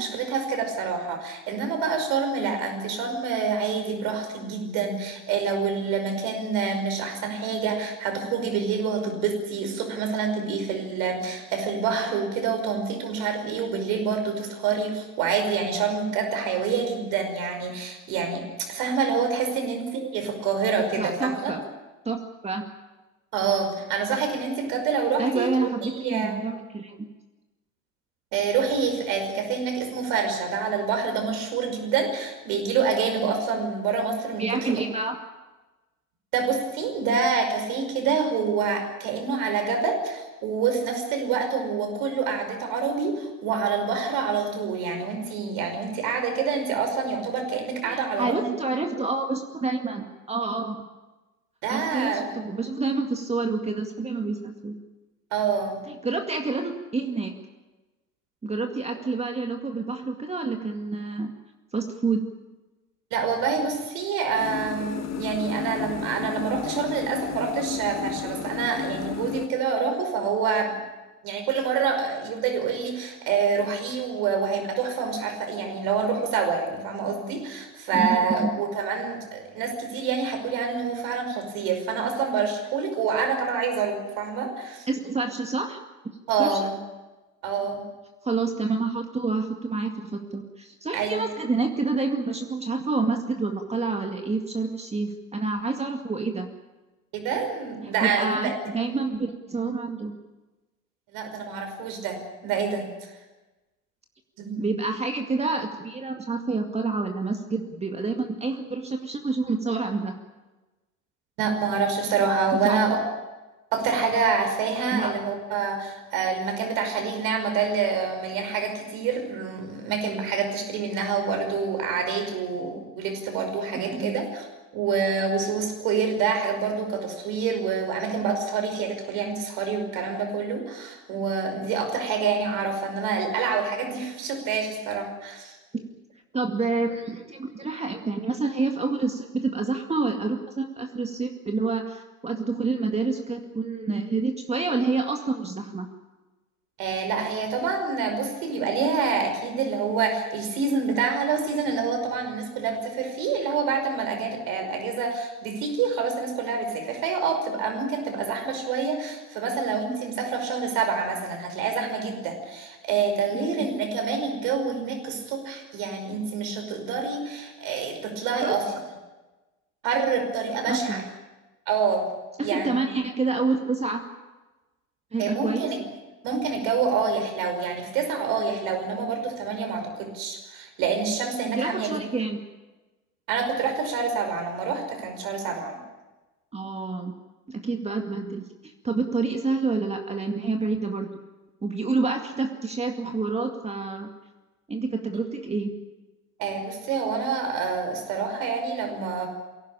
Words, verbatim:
مشكلتها في كده بصراحة، إنما بقى شرم لأ، أنتِ شرم عادي براحتك جدًا، آآ لو المكان مش أحسن حاجة هتخرجي بالليل وهتتبسطي، الصبح مثلًا تبقي في ال في البحر وكده وتنطيط ومش عارف إيه، وبالليل برضه تسهري وعادي يعني شرم بجد حيوية جدًا يعني يعني فاهمة اللي هو تحسي إن أنتِ في القاهرة كده، لأ تحفة، فاهمة؟ تحفة. آه، أنصحِك إن أنتِ بجد لو رُحتِ حلو أوي، أنا حبيت تروحي الموضوع بالكلام. آآ روحي ف في كافيه هناك اسمه فرشة، ده على البحر، ده مشهور جدًا، بييجي له أجانب أصلًا من برّه مصر من كتر بيعمل ما إيه بقى؟ ده بُصّي، ده كافيه كده هو كإنه على جبل، وفي نفس الوقت هو كلّه قعدات عربي وعلى البحر على طول، يعني وأنتِ يعني وأنتِ قاعدة كده أنتِ أصلًا يعتبر كإنِّك قاعدة على رمل. عرفته، عرفته آه، باشوفه دايمًا، آه، آه، عارفاه ده شُفته باشوفه دايمًا في الصور وكده، صحابي أمّا بيسافروا. آه. جرّبتِ أكلات إيه هناك؟ جرّبتِ أكل بقى ليه علاقة بالبحر وكده والّا كان fast food؟ لأ والله بُصّي، آمم يعني أنا لم أنا لمّا رُحت شرم للأسف ما رُحتش فرشة، بس أنا يعني جوزي وكده راحوا، فهو يعني كل مرّة يفضل يقول لي آآ روحيه و وهيبقى تحفة ومش عارفة إيه، يعني اللي هو نروحوا سوا يعني فاهمة قصدي؟ ف إمم، إمم. وكمان ناس كتير يعني حكوا لي عنه إن هو فعلًا خطير، فأنا أصلًا بارشحه لِك وأنا كمان عايزة أروح فاهمة؟ اسمه فرشة صح؟ اسمه فرشة؟ آه، آه، خلاص تمام هاحطه هاحطه معايا في الخطة. صحيح في أيوه. مسجد هناك كده دايمًا باشوفه مش عارفة هو مسجد والّا قلعة والّا إيه في شرم الشيخ، أنا عايزة أعرف هو إيه ده؟ إيه ده؟ ده بيبقى ده دايمًا بيتصوروا عنده. لأ ده أنا ما أعرفوش ده، ده إيه ده؟ بيبقى حاجة كده كبيرة مش عارفة هي قلعة والّا مسجد، بيبقى دايمًا أي حد بيروح شرم الشيخ باشوفه متصور عندها. لأ ما أعرفش بصراحة، هو أنتِ أنا عارفة؟ أكتر حاجة عارفاها لأ. اللي هو آآ المكان بتاع خليج نعمة ده اللي مليان حاجات كتير، أماكن حاجات تشتري منها وبرضه قعدات و ولبس برضه إمم، وحاجات إمم. كده، و وسوهو سكوير ده حاجات برضه كتصوير و وأماكن بقى تسهري فيها تدخلي يعني تسهري والكلام ده كله، ودي أكتر حاجة يعني أعرفها، إنما القلعة والحاجات دي ما شُفتهاش الصراحة. طب آمم، أنتِ كنتِ رايحة إمتى؟ يعني مثلًا هي في أول الصيف بتبقى زحمة والّا أروح مثلًا في آخر الصيف اللي هو وقت دخول المدارس وكده تكون هديت شوية والّا هي أصلًا مش زحمة؟ آآ لأ، هي طبعًا بُصّي بيبقى ليها أكيد اللي هو الseason بتاعها، اللي هو الseason اللي هو طبعًا الناس كلّها بتسافر فيه، اللي هو بعد أمّا الأجان آآ الأجازة بتيجي خلاص الناس كلّها بتسافر، فهي آه بتبقى ممكن تبقى زحمة شوية، فمثلًا لو أنتِ مسافرة في شهر سبعة مثلًا هتلاقيها زحمة جدًا، آآ ده غير إمم. إن كمان الجو هناك الصبح يعني أنتِ مش هتقدري آآ تطلعي حَر؟ أصلًا، حَر بطريقة أصلًا. بشعة، آه، آخر يعني تمانية كده أول تسعة آآ هيبقى ممكن كويس؟ الج ممكن الجو آه يحلو، يعني في تسعة آه يحلو، إنما برضه في تمانية ما أعتقدش، لإن الشمس أنتِ هناك رايحة في حامية شهر جدًا. كام؟ أنا كنت رُحت في شهر سبعة لمّا رُحت كان شهر سبعة. آه، أكيد بقى اتبهدلتِ. طب الطريق سهل والّا لأ؟ لإن هي بعيدة برضه، وبيقولوا بقى في تفتيشات وحوارات، فأنتِ كانت تجربتِك إيه؟ آآ بُصّي هو أنا آآ الصراحة يعني لمّا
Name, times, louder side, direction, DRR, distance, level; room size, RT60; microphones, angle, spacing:
voice 1, 0.0-21.5 23.3-26.3 28.3-34.8 36.3-48.5 51.6-52.3 55.3-55.8 63.1-70.7 71.2-84.9 86.3-86.7 87.4-87.8 90.9-91.2 97.1-98.5 101.1-102.2 102.4-103.1 104.4-104.7 111.4-113.0 113.7-124.5 124.7-135.5 146.8-168.6 169.8-171.0 171.7-172.0 172.4-173.0 175.2-175.8 176.2-182.0 183.3-185.8 196.4-199.3, right 5 dB, 50° right, 6 dB, 5.5 m, -27 dB
voice 2, 21.0-21.6 22.1-22.6 25.2-27.1 34.4-35.2 47.8-50.8 51.7-54.8 56.0-57.3 58.4-61.3 61.7-62.3 77.9-78.5 84.9-85.8 86.4-86.5 88.2-96.5 97.8-100.2 104.6-110.1 112.6-112.8 114.9-115.1 123.7-124.2 135.7-135.9 136.3-145.9 163.3-163.7 168.4-168.6 170.7-171.0 172.4-174.0 175.1-175.7 181.5-182.4 186.5-187.1 187.5-191.1 191.6-194.1 194.7-195.7, right 3 dB, 15° right, 4 dB, 2.1 m, -28 dB
sound 1, 64.4-69.5, left 9 dB, 40° left, 2.0 m, -33 dB
23.5 x 17.5 x 8.7 m, 1.1 s
figure-of-eight pair, 75°, 42 cm